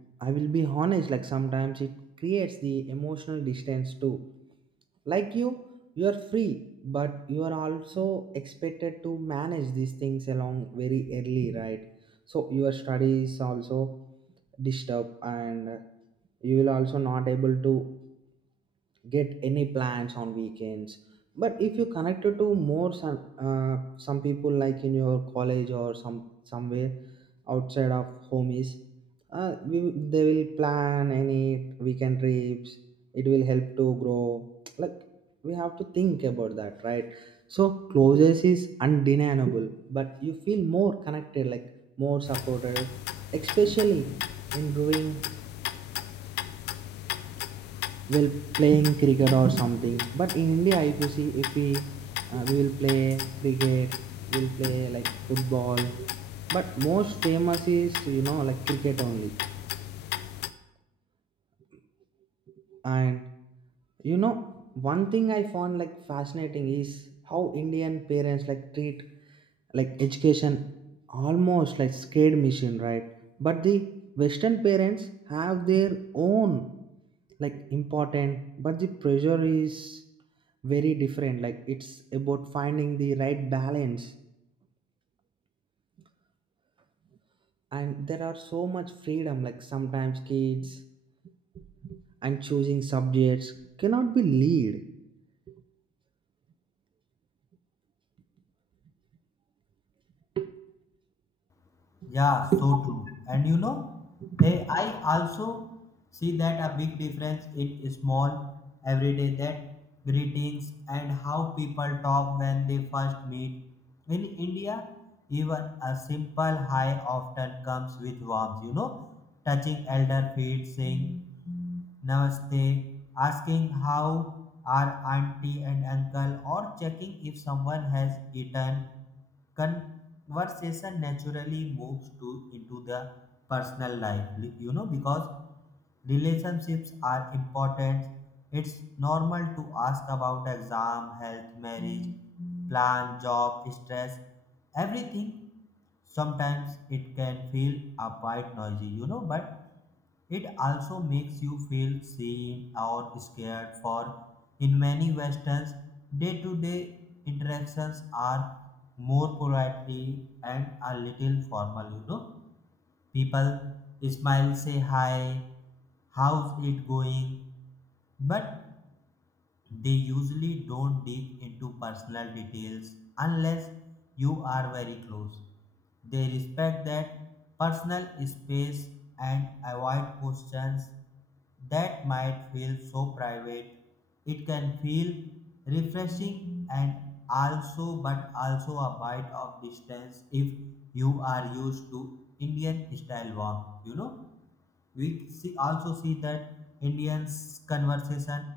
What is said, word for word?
I will be honest, like sometimes it creates the emotional distance too. Like you, you are free, but you are also expected to manage these things along very early, right? So your studies also disturb, and you will also not able to get any plans on weekends. But if you connected to more some uh, some people like in your college or some somewhere outside of homies, uh, we, they will plan any weekend trips. It will help to grow, like we have to think about that, right? So closures is undeniable, but you feel more connected, like more supported, especially in doing well, playing cricket or something. But in India, if you see, if we uh, we will play cricket, we'll play like football, but most famous is, you know, like cricket only. And you know, one thing I found like fascinating is how Indian parents like treat like education almost like scared mission, right? But the Western parents have their own like important, but the pressure is very different. Like it's about finding the right balance, and there are so much freedom. Like sometimes kids and choosing subjects cannot be lead. Yeah, so true. And you know, eh, I also see that a big difference in small everyday that greetings and how people talk when they first meet. In India, even a simple hi often comes with warmth, you know, touching elder feet, saying namaste, asking how are auntie and uncle, or checking if someone has eaten. Conversation naturally moves to into the personal life, you know, because relationships are important. It's normal to ask about exam, health, marriage plan, job, stress, everything. Sometimes it can feel a bit noisy, you know, but it also makes you feel seen or scared for. In many westerns, day-to-day interactions are more politely and a little formal, you know. People smile, say hi, how's it going, but they usually don't dig into personal details unless you are very close. They respect that personal space and avoid questions that might feel so private. It can feel refreshing and also, but also a bite of distance if you are used to Indian style warmth. You know, we see, also see that Indians conversation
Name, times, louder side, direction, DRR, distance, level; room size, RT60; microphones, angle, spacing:
voice 1, 0.2-4.2 5.1-5.6 6.0-11.8 12.3-13.9 14.6-15.8 16.4-17.9 19.0-21.0 21.4-26.2 26.5-27.0 27.5-28.7 29.3-32.8 33.1-34.5 34.8-34.9 35.4-41.6 42.0-42.9 43.3-44.1 44.5-45.3 48.1-51.9 52.3-53.9 54.3-56.1 56.5-59.3 62.7-63.2 64.0-64.4 64.7-69.0 69.7-70.7 71.1-73.0 73.4-73.9 74.2-76.7 77.4-80.0 80.6-84.1 87.7-90.8 91.9-93.5 93.8-94.8 100.4-100.5 102.5-102.6 104.2-104.5, right 7 dB, 25° right, 11 dB, 0.4 m, -27 dB
sound 1, 42.3-60.5, left 13 dB, 65° left, 0.5 m, -36 dB
voice 2, 102.1-103.9 104.4-105.7 106.1-108.5 108.8-109.7 110.0-113.6 114.1-114.9 115.3-119.0 119.4-124.3 124.6-128.9 129.6-129.9 130.3-133.1 133.5-135.3 136.0-138.1 138.5-144.2 144.7-145.4 146.1-149.5 150.3-154.2 154.6-155.8 156.1-157.0 157.3-158.6 159.0-162.3 163.1-163.7 164.0-165.4 166.1-167.4 168.2-168.6 169.7-172.9 173.2-173.7 174.2-175.4 176.0-177.2 177.6-178.9 179.2-180.9 181.6-183.6 184.3-185.2 185.7-190.7 190.9-192.1 192.4-194.1 194.9-196.5 196.8-198.4, left 4 dB, 15° left, 8 dB, 0.8 m, -30 dB
13.0 x 7.1 x 5.7 m, 0.90 s
cardioid pair, 160°, 19 cm